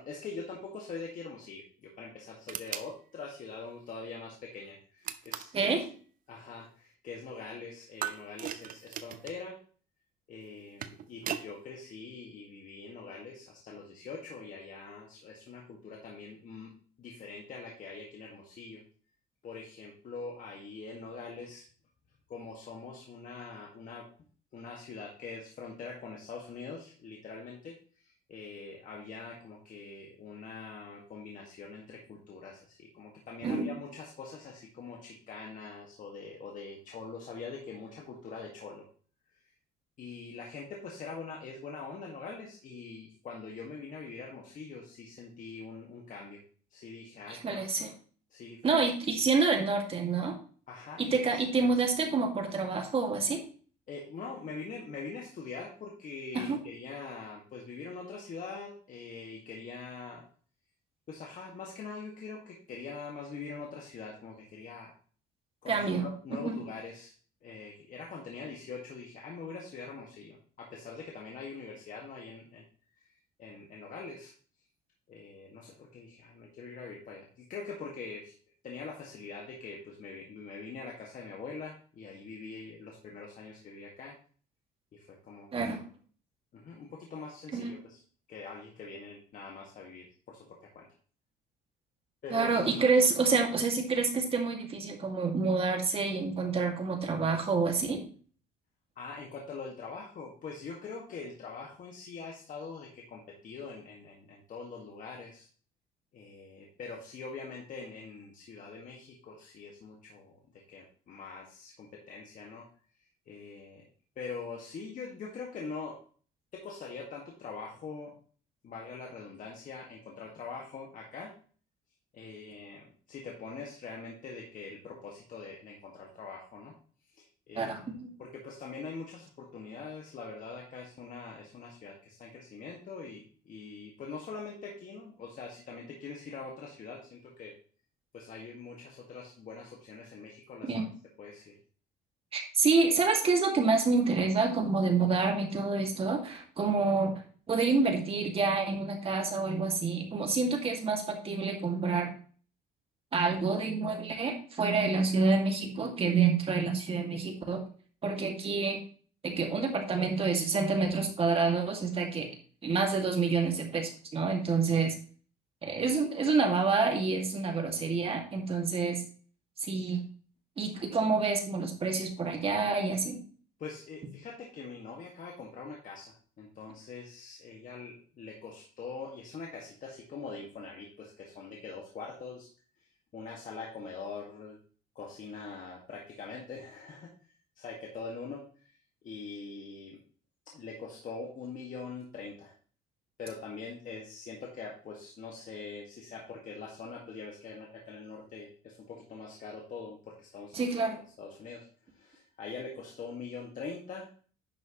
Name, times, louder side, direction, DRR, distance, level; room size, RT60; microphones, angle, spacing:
voice 1, 0.0-5.7 6.3-9.5 10.3-16.7 17.0-18.8 19.4-21.6 22.3-24.0 24.5-27.7 28.0-38.8 40.0-46.4 46.7-47.6 48.3-48.8 50.7-51.2 51.6-51.7 53.9-60.2 61.1-64.9 65.6-67.1 67.4-72.6 73.4-74.3 75.1-78.3 78.6-84.1 84.9-85.7 86.5-88.0 88.3-90.9 92.2-92.5 99.0-105.5 106.1-110.3 110.7-112.6 113.3-113.8 114.2-116.0 116.5-118.2 118.6-121.3 122.1-126.7 127.1-127.7 128.2-137.5 138.1-140.7 141.2-141.6 173.6-182.5 183.1-184.6 185.0-187.1 187.6-188.4 189.0-190.0 190.5-192.5 193.2-200.6 200.8-201.7 201.9-204.1, left 4 dB, 50° left, -1 dB, 1.9 m, -43 dB
sound 1, 2.5-2.9 5.0-5.6 8.0-9.4 10.5-11.5, right 10 dB, 55° right, 0.7 m, -38 dB
voice 2, 5.5-5.8 33.4-33.7 47.3-47.9 48.6-50.4 51.0-53.4 56.3-56.6 65.7-66.5 85.5-85.8 87.5-87.7 92.3-98.0 127.6-128.1 140.7-140.9 142.3-152.1 153.1-157.6 158.0-158.8 159.2-162.3 162.6-165.0 165.6-169.0 169.6-170.0 170.6-173.2 200.5-201.0, right 4 dB, 35° right, 3 dB, 2.1 m, -28 dB
10.5 x 6.4 x 3.1 m, 0.42 s
cardioid pair, 110°, 17 cm